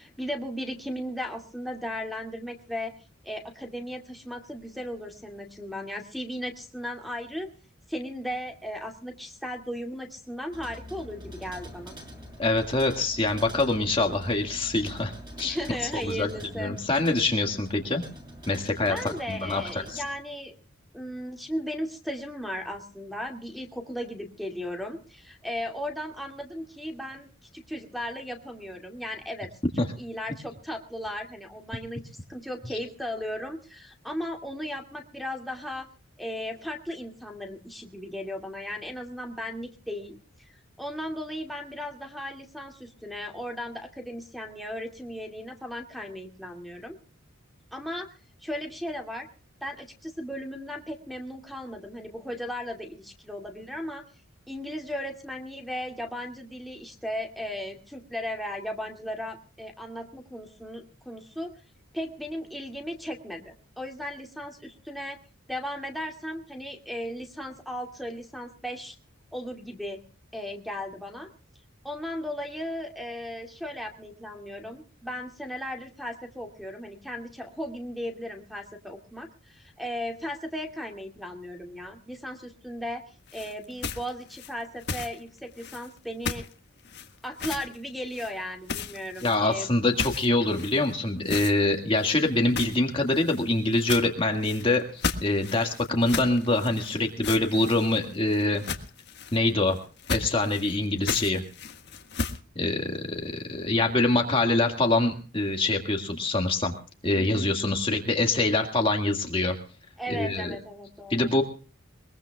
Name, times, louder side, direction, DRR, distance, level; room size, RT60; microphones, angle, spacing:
voice 1, 0.0-2.9 3.2-7.5 7.9-11.9 15.4-16.7 18.8-20.5 20.9-27.3 27.5-29.5 29.7-32.0 32.3-35.9 36.2-40.2 40.5-47.0 47.7-48.1 48.4-49.3 49.6-54.0 54.5-61.5 61.9-65.2 65.5-69.0 69.3-70.0 70.3-71.3 71.8-83.0 83.3-86.4 87.2-89.7 107.1-107.6 110.0-111.3, equal, ahead, 3 dB, 2.2 m, -36 dB
sound 1, 10.5-20.1, equal, 20° right, 6.1 m, -45 dB
voice 2, 12.4-15.1 15.4-15.6 15.9-16.3 16.6-18.0 18.5-19.0 19.3-20.0 89.2-98.6 99.3-99.8 100.1-101.4 102.6-106.7 107.0-109.6 110.1-110.5 111.1-111.4, left 2 dB, 25° left, 3 dB, 1.9 m, -25 dB
sound 2, 83.3-85.2 85.6-86.0 86.2-86.5 86.8-87.8 88.1-88.3 88.7-89.6 90.0-90.9 91.2-91.5 91.9-102.4, left 5 dB, 50° left, 1.6 m, -35 dB
22.0 x 22.0 x 2.3 m, 0.37 s
head